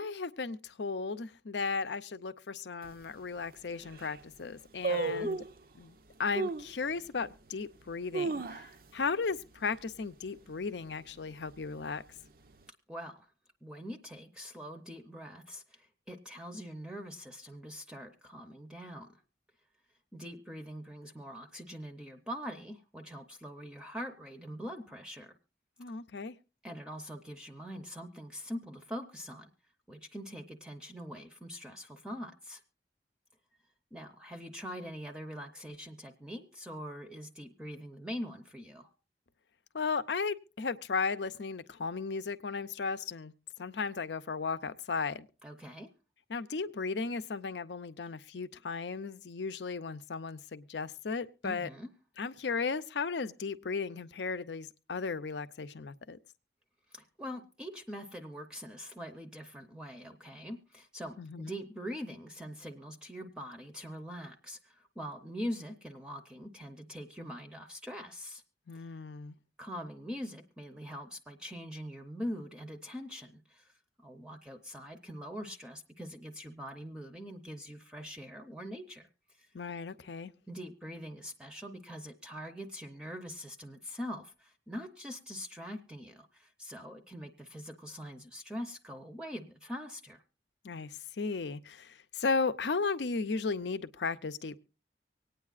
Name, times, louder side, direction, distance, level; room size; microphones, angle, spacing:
voice 1, 0.0-5.4 5.8-8.7 8.9-12.0 25.8-26.3 39.7-43.3 43.6-45.3 46.3-51.7 52.2-56.2 61.2-61.6 68.7-69.4 79.5-80.3 90.6-94.6, left 4 dB, 80° left, 0.6 m, -35 dB
sound 1, 2.8-2.9 3.5-3.6 3.8-4.2 4.8-5.6 6.3-6.7 7.3-7.4 7.9-9.0 9.3-9.4 9.7-10.1 10.5-10.9 11.5-12.3 12.5-12.6, right 3 dB, 55° right, 0.5 m, -34 dB
voice 2, 4.9-5.3 12.9-13.3 13.6-19.1 20.1-25.3 26.6-29.5 29.9-32.6 33.9-38.9 45.4-45.9 51.4-51.9 56.9-68.4 68.7-69.0 69.6-73.7 74.0-79.1 79.4-79.5 80.5-90.2, equal, 5° right, 0.6 m, -43 dB
24.5 x 9.1 x 2.4 m
head